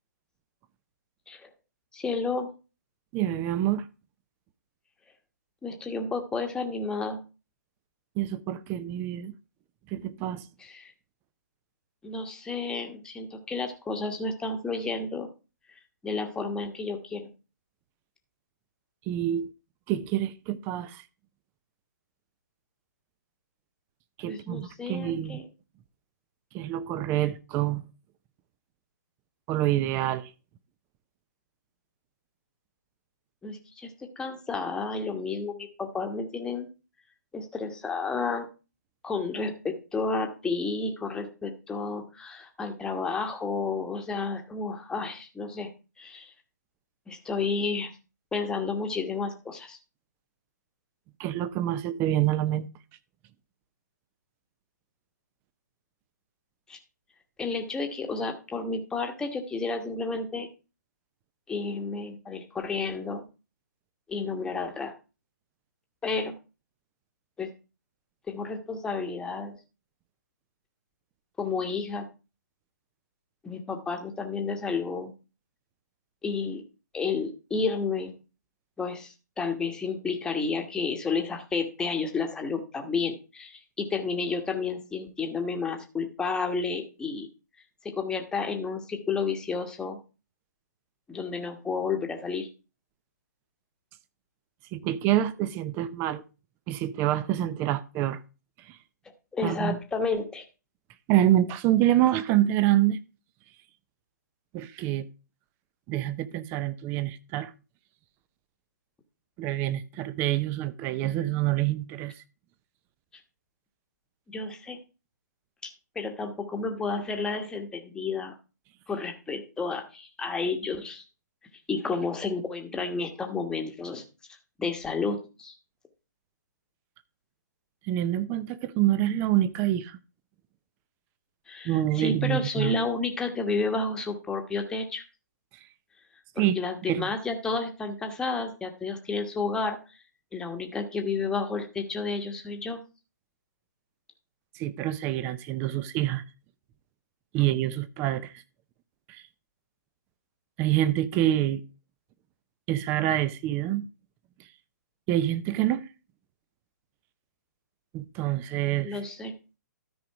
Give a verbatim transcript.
Cielo, Dime, mi amor, estoy un poco desanimada. ¿y eso por qué, mi vida? ¿Qué te pasa? No sé, siento que las cosas no están fluyendo de la forma en que yo quiero. ¿Y qué quieres que pase? ¿Qué Pues no piensas sé, hay que, que, que es lo correcto o lo ideal? es que ya estoy cansada y lo mismo, mis papás me tienen estresada con respecto a ti, con respecto al trabajo, o sea, es como, ay, no sé, estoy pensando muchísimas cosas. ¿Qué es lo que más se te viene a la mente? El hecho de que, o sea, por mi parte, yo quisiera simplemente irme, salir corriendo y no mirar atrás. Pero, pues, tengo responsabilidades como hija. Mis papás no están bien de salud y el irme, pues, tal vez implicaría que eso les afecte a ellos la salud también. Y termine yo también sintiéndome más culpable y se convierta en un círculo vicioso donde no puedo volver a salir. Si te quedas, te sientes mal, y si te vas, te sentirás peor. Realmente, Exactamente. realmente es un dilema bastante grande porque dejas de pensar en tu bienestar, por el bienestar de ellos, aunque a ellos eso no les interese. Yo sé, pero tampoco me puedo hacer la desentendida con respecto a, a ellos y cómo se encuentran en estos momentos de salud. Teniendo en cuenta que tú no eres la única hija. No Sí, pero soy debería. la única que vive bajo su propio techo, porque Sí, las pero demás ya todas están casadas, ya todas tienen su hogar, y la única que vive bajo el techo de ellos soy yo. sí, pero seguirán siendo sus hijas y ellos sus padres. Hay gente que es agradecida y hay gente que no. Entonces, Lo sé,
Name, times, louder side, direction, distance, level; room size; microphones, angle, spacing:
voice 1, 1.9-2.5 5.6-7.2 10.6-10.9 12.0-15.3 16.0-17.3 24.3-25.4 33.4-36.7 37.3-38.5 39.0-45.7 46.0-46.3 47.1-47.9 48.3-49.8 56.7-56.8 57.4-60.5 61.5-63.2 64.1-64.9 66.0-66.3 67.4-67.5 68.3-69.6 71.4-72.1 73.4-75.1 76.2-76.6 76.9-78.1 78.8-87.3 87.8-90.0 91.1-92.5 99.3-100.4 114.3-114.8 115.6-118.3 118.9-121.0 121.7-124.0 124.6-125.6 131.5-135.0 136.3-140.0 140.3-142.8 158.8-159.3, left 4 dB, 5° left, 1.3 m, -31 dB
voice 2, 3.1-3.9 8.2-9.3 9.9-10.5 19.1-19.5 19.9-21.0 24.2-25.4 26.5-27.8 29.5-30.3 51.2-52.7 94.7-96.2 96.7-98.2 98.7-98.8 99.4-99.8 101.1-103.0 104.5-105.1 105.9-107.5 109.4-112.1 127.8-130.0 131.6-132.7 136.4-136.6 136.9-137.1 144.5-146.2 147.3-148.3 149.1-149.2 150.6-151.6 152.7-153.9 155.1-155.8 157.9-159.0, right 13 dB, 20° right, 0.6 m, -26 dB
13.0 x 4.9 x 4.6 m
figure-of-eight pair, 135°, 10 cm